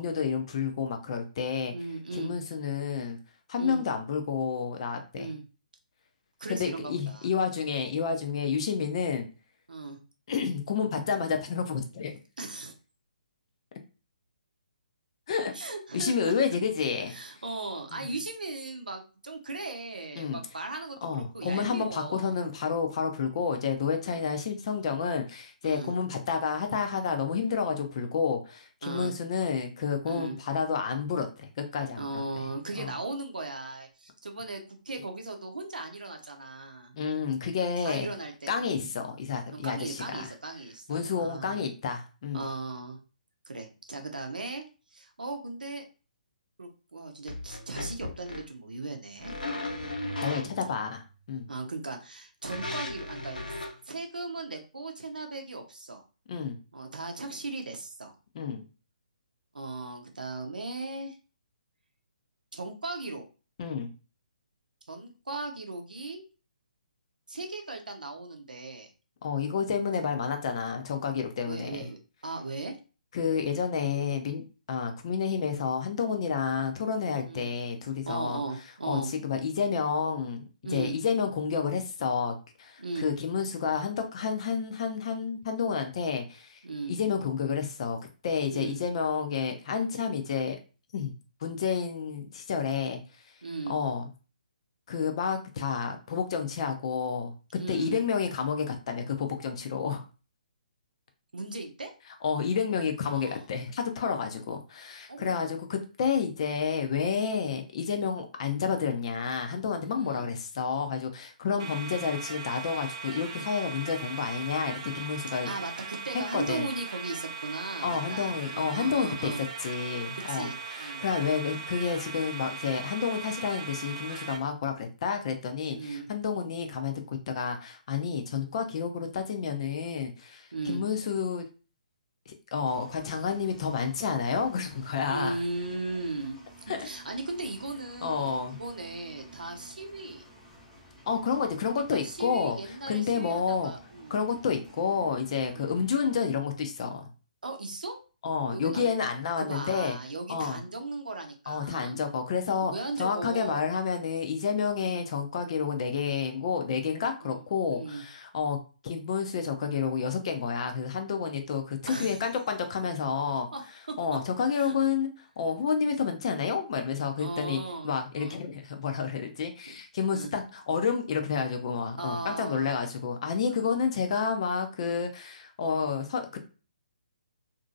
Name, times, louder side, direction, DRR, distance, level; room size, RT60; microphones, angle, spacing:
voice 1, 0.0-1.7 2.1-3.2 3.5-5.3 6.5-9.3 10.3-12.1 15.3-15.5 15.9-17.2 17.9-18.1 20.2-20.4 21.0-32.1 32.4-32.5 32.7-32.9 36.9-38.1 38.5-40.3 40.9-42.4 50.2-51.0 51.3-51.5 56.3-56.6 58.3-58.7 63.6-63.9 69.2-71.9 73.1-78.4 78.9-80.4 80.7-86.6 86.9-88.0 88.2-90.6 90.9-91.1 91.4-93.0 93.7-94.1 94.9-100.0 102.2-115.5 116.3-116.7 117.8-119.3 119.6-131.5 132.3-135.4 136.7-136.9 138.0-138.6 141.1-143.7 144.1-147.1 148.2-150.0 150.3-150.6 151.5-158.6 158.8-163.5 164.0-165.1 165.4-176.4, left 6 dB, 45° left, 6 dB, 0.5 m, -30 dB
voice 2, 1.7-2.4 3.6-3.8 5.1-5.4 6.4-7.3 9.7-10.0 12.4-12.7 15.5-16.3 17.1-22.4 24.1-24.3 25.6-25.9 28.8-29.1 30.0-30.4 32.0-36.9 37.8-38.9 39.5-41.7 42.3-43.0 43.5-44.6 44.9-45.8 46.6-49.3 51.5-53.4 53.9-56.0 56.7-58.1 59.5-61.2 62.5-63.2 64.9-66.2 67.3-68.9 71.5-72.8 77.3-77.5 78.1-79.1 80.6-81.0 82.8-83.1 86.6-86.9 88.5-88.8 93.4-93.8 97.5-98.0 101.3-101.9 103.1-103.4 105.1-105.5 109.8-110.3 111.5-111.8 115.4-119.4 120.3-121.0 125.7-126.1 130.5-130.8 135.1-136.4 136.8-140.3 141.9-144.2 145.5-145.7 147.4-148.0 148.5-149.0 149.4-152.0 152.6-153.7 154.8-155.0 157.2-157.4 157.7-158.0 161.9-162.2 163.5-163.6 163.9-164.0 164.6-164.8 167.2-167.9 168.2-168.4 169.7-169.8 170.1-170.3 172.0-172.7 173.5-173.7, right 2 dB, 80° right, 5 dB, 0.7 m, -37 dB
sound 1, 47.3-48.5 49.2-50.9 52.4-53.8, left 2 dB, 75° left, 0.9 m, -36 dB
sound 2, 111.6-124.4, right 5 dB, 35° right, 0.5 m, -39 dB
Engine, 132.7-146.2, right 2 dB, 5° left, 0.7 m, -52 dB
2.9 x 2.6 x 2.4 m, 0.34 s
figure-of-eight pair, 135°, 5 cm